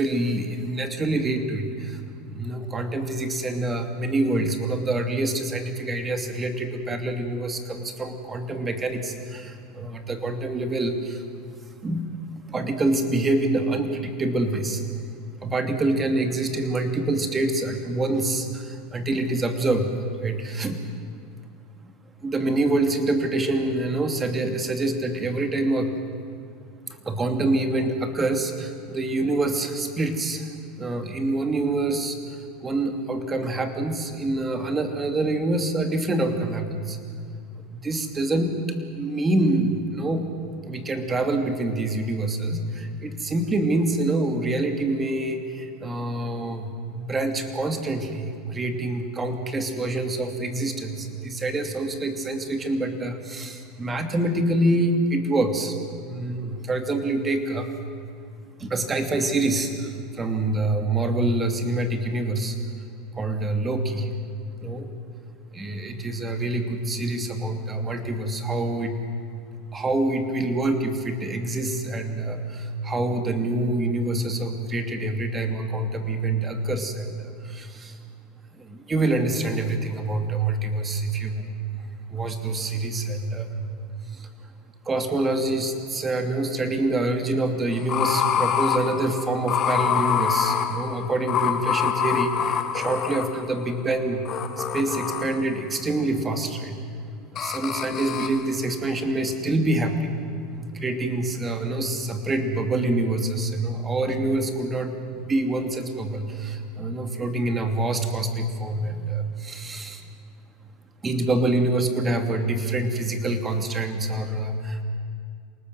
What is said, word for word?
naturally relate to it. You know, quantum physics and uh, many worlds. One of the earliest scientific ideas related to parallel universe comes from quantum mechanics. Uh, at the quantum level, particles behave in unpredictable ways. A particle can exist in multiple states at once until it is observed. Right. The many worlds interpretation, you know, sugge- suggests that every time a, a quantum event occurs, the universe splits. Uh, in one universe, one outcome happens. In uh, ano- another universe, a different outcome happens. This doesn't mean, you know, we can travel between these universes. It simply means, you know, reality may uh, branch constantly, creating countless versions of existence. This idea sounds like science fiction, but uh, mathematically it works. Mm, for example, you take uh, a sci-fi series from the Marvel uh, Cinematic Universe called uh, Loki. You know, it is a really good series about uh, multiverse, how it how it will work if it exists, and uh, how the new universes are created every time a quantum event occurs. And uh, you will understand everything about the multiverse if you watch those series. And uh, cosmologists uh, you know, studying the origin of the universe propose another form of parallel universe. You know, according to inflation theory, shortly after the Big Bang, space expanded extremely fast. Right? Some scientists believe this expansion may still be happening, creating uh, you know, separate bubble universes. You know, our universe could not be one such bubble, uh, you know, floating in a vast cosmic form. And uh, each bubble universe could have uh, different physical constants or uh,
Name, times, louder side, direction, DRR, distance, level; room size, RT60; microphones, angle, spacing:
voice 1, 0.0-2.0 2.3-11.2 11.8-12.1 12.5-14.8 15.4-19.9 20.2-20.8 22.2-25.9 26.9-30.5 30.8-37.0 37.7-40.3 40.7-55.8 56.0-57.7 58.6-62.6 63.1-64.1 64.6-64.9 65.5-69.0 69.7-78.0 78.5-81.5 81.8-83.5 84.1-84.3 84.8-96.8 97.3-100.2 100.5-110.0 111.0-114.8, right 2 dB, 20° right, 6 dB, 2.7 m, -26 dB
sound 1, 87.7-93.8 94.3-95.6 97.4-98.5, left 9 dB, 35° left, 1.4 m, -26 dB
27.5 x 19.0 x 7.8 m, 2.3 s
supercardioid pair, 125°, 0 cm